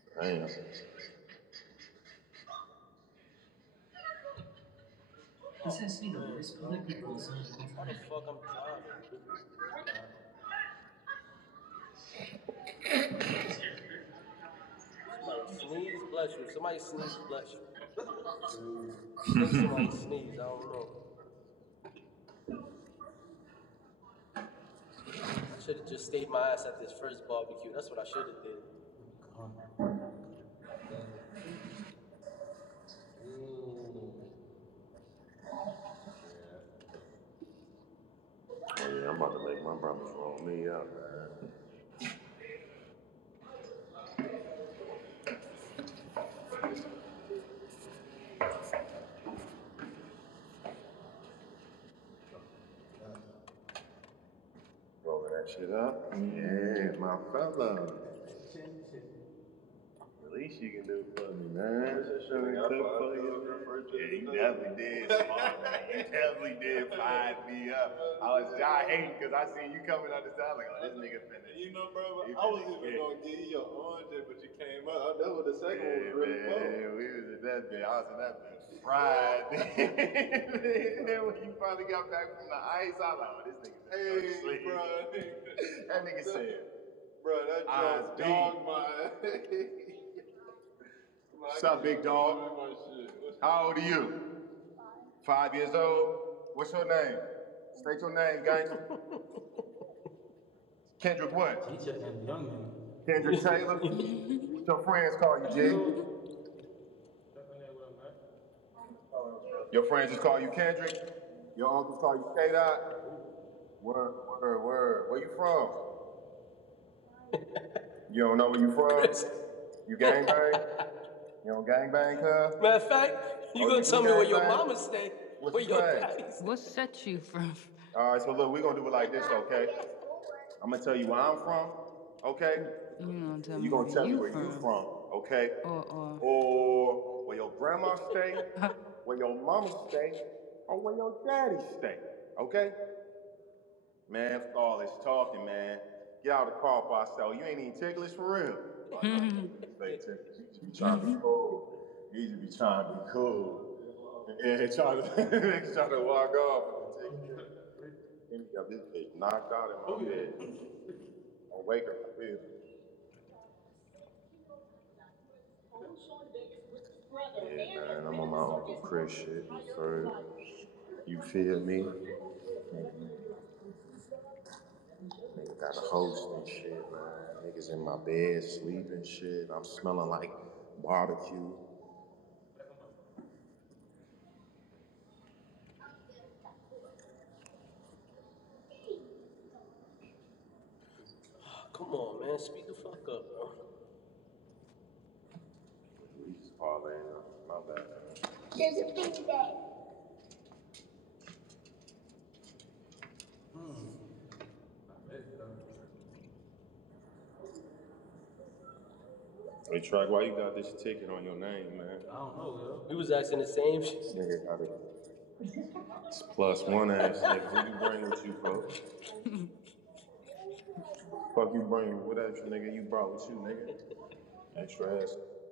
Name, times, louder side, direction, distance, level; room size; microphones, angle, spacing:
voice 1, 0.1-2.7 3.9-4.5 5.1-8.1 8.4-10.0 10.3-16.3 17.0-17.4 17.7-20.0 22.3-22.7 23.0-23.7 24.0-26.0 28.1-28.3 29.6-30.1 30.6-31.9 32.2-33.4 35.4-36.3 36.9-37.1 38.5-41.6 41.9-42.9 43.4-53.2 53.7-53.9 54.5-54.6 55.0-58.0 60.2-86.6 87.2-90.0 90.4-91.0 91.3-94.1 94.8-96.1 96.5-97.2 97.7-98.7 99.8-99.9 101.0-101.6 103.1-103.8 104.7-105.8 108.7-110.9 111.4-112.8 113.8-115.7 117.1-117.3 118.1-119.1 119.9-120.6 121.4-122.5 123.6-124.6 125.4-126.0 127.9-131.7 132.2-132.6 133.0-135.5 136.2-137.0 137.3-138.4 139.1-140.1 140.7-142.0 142.4-142.7 144.1-145.8 146.2-148.6 148.9-149.2 149.8-151.8 152.1-157.4 158.3-160.3 161.5-162.5 163.3-163.5 163.9-164.1 164.3-164.7 165.0-165.4 165.7-166.8 167.1-181.6 181.9-182.0 183.2-183.3 185.8-190.2 190.4-190.6 196.0-199.7 200.7-200.8 201.2-201.4 202.4-202.5 204.4-204.5 206.9-212.1 214.1-215.1 215.4-218.7 219.1-219.3 220.1-223.7 224.0-225.2, right 8 dB, 65° right, 1.6 m, -34 dB
voice 2, 5.6-6.8 7.8-8.9 9.6-9.7 15.2-17.5 19.4-20.9 25.9-28.8 33.0-33.1 34.6-34.9 35.2-35.3 36.8-36.9 37.2-37.3 37.9-38.0 38.3-38.5 47.8-47.9 53.6-53.7 59.7-60.3 99.1-99.2 103.2-103.4 103.8-104.1 113.7-113.8 116.2-116.3 117.3-117.9 119.0-119.1 120.0-120.1 122.6-125.1 125.5-126.1 129.0-129.1 138.3-138.7 149.9-150.0 190.9-191.0 191.4-193.6 194.8-194.9 195.8-195.9 200.3-201.3 202.1-202.5 202.8-202.9 203.3-203.5 204.2-205.1 205.7-207.4 208.7-208.9 209.3-209.4 212.9-214.0 216.9-217.9 218.7-219.1 220.5-220.6, left 5 dB, 35° left, 1.9 m, -34 dB
voice 3, 7.0-7.4 9.9-10.1 18.0-18.1 18.5-18.9 20.7-20.8 29.0-29.5 30.9-31.1 33.2-34.4 36.2-36.6 36.9-37.2 52.3-52.5 53.0-53.3 58.0-59.2 101.7-102.7 105.6-105.9 107.3-108.1 113.0-113.2 156.8-157.5 157.8-157.9 159.9-161.1 165.8-165.9 182.6-182.9 191.0-191.1 191.3-191.4 203.5-203.9 204.9-205.6 212.1-212.8, equal, 10° left, 5.2 m, -45 dB
voice 4, 103.9-104.7 105.5-106.1 126.4-127.9 132.6-132.7 133.0-134.6 135.6-136.2 138.6-138.7 149.0-149.5 150.8-151.2 175.0-175.1 183.2-183.3 219.2-219.5, left 15 dB, 80° left, 0.7 m, -35 dB
29.0 x 24.5 x 8.0 m
cardioid pair, 85°, 16 cm